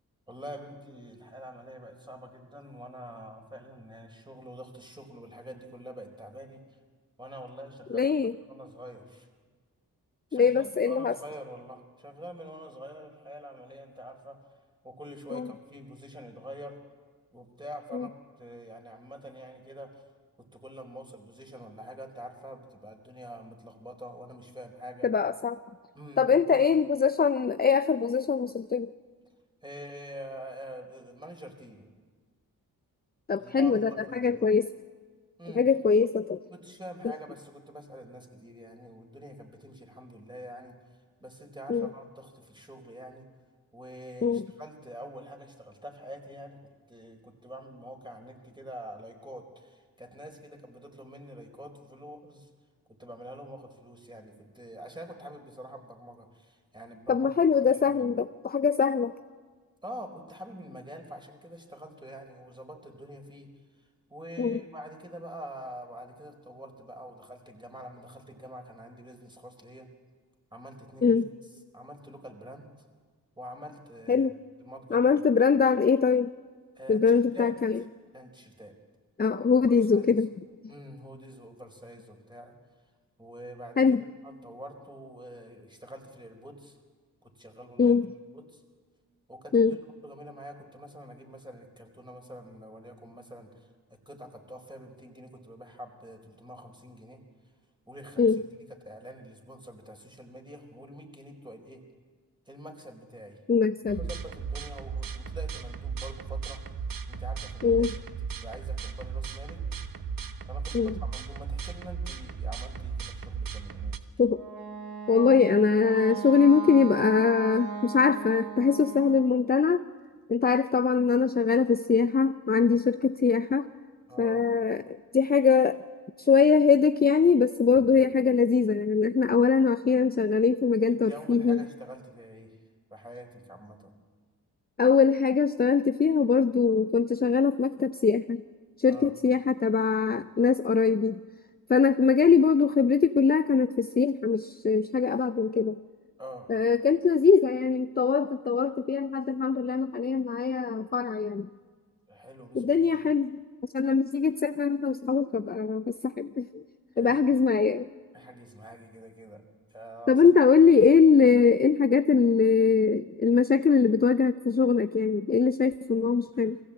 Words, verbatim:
والله يا بنتي الحياة العملية بقت صعبة جدا، وأنا فعلا يعني الشغل وضغط الشغل والحاجات دي كلها بقت تعباني. وأنا والله شغال ليه؟ من وأنا صغير. ليه شغال بس من ايه اللي وأنا حصل؟ صغير، والله شغال من وأنا صغير. الحياة العملية أنت عارفة، وكل شوية كان مم. في بوزيشن يتغير وبتاع. فأنا مم. كنت يعني عامة يعني كده، كنت كل ما أوصل بوزيشن ولا حاجة أنت عارفة بتبقى الدنيا متلخبطة وأنا مش فاهم حاجة. تبقى صعب. طب امم انت ايه البوزيشن، ايه اخر بوزيشن وصلت له؟ مانجر تيم. طب اللي هو حلو، ده ده الفترة حاجة دي. كويسة. دي امم حاجة كويسة. طب كنتش فاهم حاجة، بس كنت بسأل الناس كتير يعني، والدنيا كانت بتمشي الحمد لله يعني. بس انت عارفة بقى مم. الضغط في الشغل يعني. مم. واشتغلت أول حاجة اشتغلتها في حياتي يعني، كنت كنت بعمل مواقع على النت كده، لايكات. كانت ناس كده كانت بتطلب مني لايكات وفلوس، كنت بعملها لهم واخد فلوس يعني. كنت عشان كنت حابب بصراحة البرمجة. يعني طب ما البرمجة. حلو، ده سهل، ده ده حاجة سهلة. اه كنت حابب المجال، فعشان كده اشتغلته يعني وظبطت الدنيا فيه. مم. وبعد كده بقى بعد كده اتطورت بقى ودخلت الجامعة. لما دخلت الجامعة كان عندي بيزنس خاص ليا. عملت اتنين مم. بيزنس، عملت لوكال براند، وعملت آه، حلو. متجر. عملت براند عن ايه طيب؟ آه، البراند بتاعك تيشيرتات. كان ايه؟ كان تيشيرتات اه، اوفر هوديز وكده. سايز. امم هوديز واوفر سايز وبتاع. وبعد حلو. كده بقى اتطورت واشتغلت في الايربودز. كنت شغال اونلاين في مم. الايربودز. وكانت الدنيا مم. برضه جميله معايا. كنت مثلا اجيب مثلا الكرتونه مثلا، وليكن مثلا القطعه كانت تقف فيها ب ميتين جنيه، كنت ببيعها ب تلتمية وخمسين جنيه. وال خمسين مم. جنيه كانت اعلان السبونسر بتاع السوشيال ميديا، وال مية جنيه بتوع الايه، المكسب بتاعي. كنت المكسب. بظبط الدنيا، وطلعت مندوب برضه فتره. انت عارفه في مم. البدايه انت بتبقى عايزه توفري راس مالك. فانا كنت بطلع مم. مندوب. ما تحكي لنا انت عملت ايه كده في شغلك ولا دنيتك؟ والله انا شغلي ممكن يبقى، مش عارفه، تحسه سهل الممتنع. انت عارف طبعا ان انا شغاله في السياحه وعندي شركه سياحه. اه. فدي حاجه شويه هيدك يعني، بس برضه هي حاجه لذيذه يعني. احنا اولا واخيرا شغالين في مجال انت اول حاجه ترفيهي. اشتغلت فيها ايه في حياتك عامه؟ اول حاجه اشتغلت فيها برضه كنت شغاله في مكتب سياحه، شركه اه. سياحه تبع ناس قرايبي. فانا في مجالي برضه خبرتي كلها كانت في السياحه، مش مش حاجه ابعد من كده. اه. آه، كانت لذيذة يعني. اتطورت اتطورت فيها لحد الحمد لله أنا حاليا معايا فرع يعني. حلو، بسم الله الدنيا ما شاء حلوة. الله. عشان لما تيجي تسافر انت واصحابك ابقى بسحب، ابقى احجز معايا. حاجز معاكي كده كده. يا طب انت صاحبي. قولي ايه ال- ايه الحاجات اللي المشاكل اللي بتواجهك في شغلك، يعني ايه اللي شايف ان هو مش حلو؟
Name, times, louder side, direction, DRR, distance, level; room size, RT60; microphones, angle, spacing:
voice 1, 0.3-6.6 7.2-8.1 8.5-9.3 10.3-14.4 14.8-16.8 17.3-20.0 20.4-25.1 25.9-26.7 29.6-31.8 33.4-34.3 35.4-35.6 36.5-40.8 41.2-43.3 43.7-46.6 46.9-52.5 52.9-57.3 59.8-69.9 70.5-71.3 71.7-72.7 73.4-74.3 74.6-75.1 76.8-77.6 78.1-78.8 79.7-80.1 80.7-82.5 83.2-86.8 87.2-88.0 88.3-88.6 89.3-89.8 90.0-97.2 97.9-98.4 98.8-101.8 102.5-106.6 107.1-109.6 110.5-114.0 124.1-124.4 130.9-132.6 132.9-133.9 138.9-139.1 146.2-146.6 152.1-153.0 156.9-157.2 158.1-160.2 166.3-166.5, equal, 10° right, 4 dB, 4.4 m, -45 dB
voice 2, 7.9-8.3 10.3-11.2 15.3-15.5 17.9-18.1 25.0-25.6 26.2-28.9 33.3-34.7 35.6-36.4 41.7-41.9 44.2-44.4 57.1-59.1 64.4-64.6 71.0-71.2 74.1-74.4 74.9-76.3 76.9-77.8 79.2-80.3 83.8-84.0 87.8-88.1 89.5-89.8 98.2-98.4 103.5-104.0 107.6-107.9 110.7-110.9 114.2-114.4 115.1-119.9 120.3-123.7 124.2-125.8 126.2-131.7 134.8-138.4 138.8-141.2 141.7-145.8 146.5-151.5 152.5-153.4 153.7-156.6 157.0-157.9 160.1-166.6, left 5 dB, 25° left, 12 dB, 0.6 m, -22 dB
sound 1, 103.9-114.0, right 5 dB, 60° right, 1.2 m, -36 dB
Wind instrument woodwind instrument, 114.3-119.3, right 6 dB, 80° right, 2.7 m, -37 dB
21.5 x 16.0 x 8.6 m, 1.5 s
cardioid pair, 55°, 38 cm